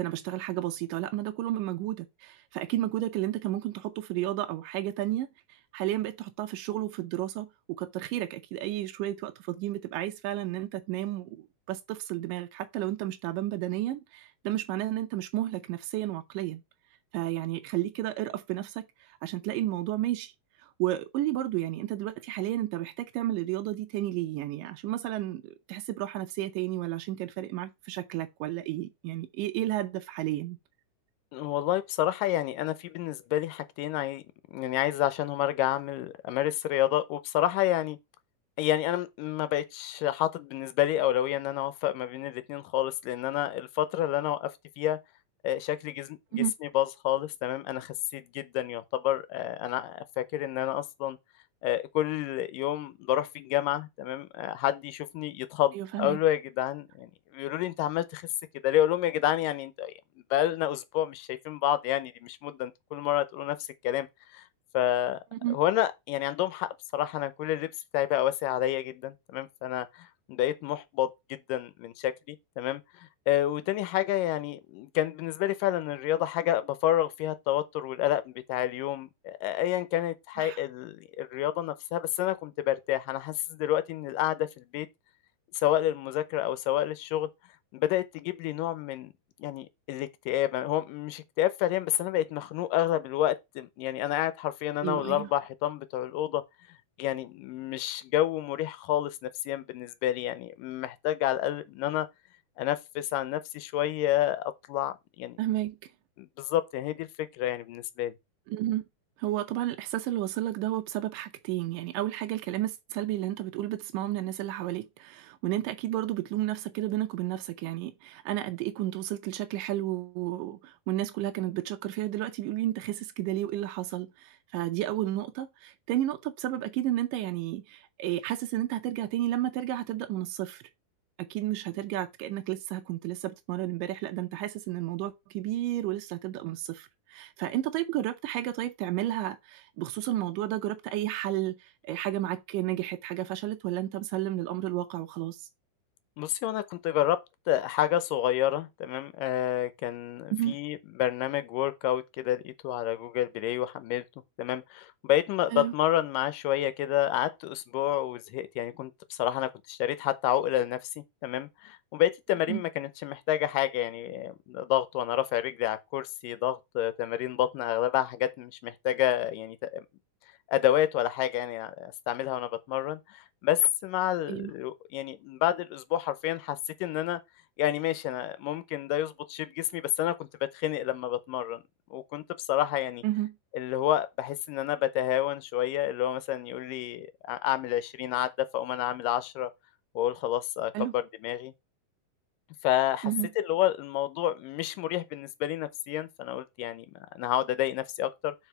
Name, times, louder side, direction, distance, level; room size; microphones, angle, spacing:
voice 1, 0.0-7.5 7.8-16.6 17.1-20.3 20.6-30.6 46.3-46.5 55.7-56.2 65.3-65.6 80.4-80.6 94.8-95.3 105.4-105.9 108.5-108.8 109.2-130.6 131.2-145.4 150.3-150.6 155.5-155.7 162.5-162.6 174.3-174.5 183.0-183.4 190.7-190.9 193.0-193.3, right 14 dB, 80° right, 2.3 m, -32 dB
voice 2, 31.3-34.2 34.5-38.0 38.6-44.5 44.8-45.0 45.4-46.2 46.7-51.2 51.6-58.3 58.6-59.9 60.3-63.6 63.8-64.1 64.3-64.4 64.7-65.2 65.5-72.8 73.3-84.9 85.6-87.3 87.7-89.1 89.4-96.4 97.0-102.1 102.6-105.4 106.2-108.1 146.2-147.2 147.5-154.0 154.4-169.8 170.5-177.2 177.6-180.3 180.5-181.6 181.9-182.2 182.5-183.0 183.5-189.5 190.0-191.5 192.6-193.1 193.4-196.9 197.2-198.3, left 13 dB, 85° left, 2.3 m, -29 dB
5.5 x 4.9 x 5.9 m
omnidirectional pair, 3.9 m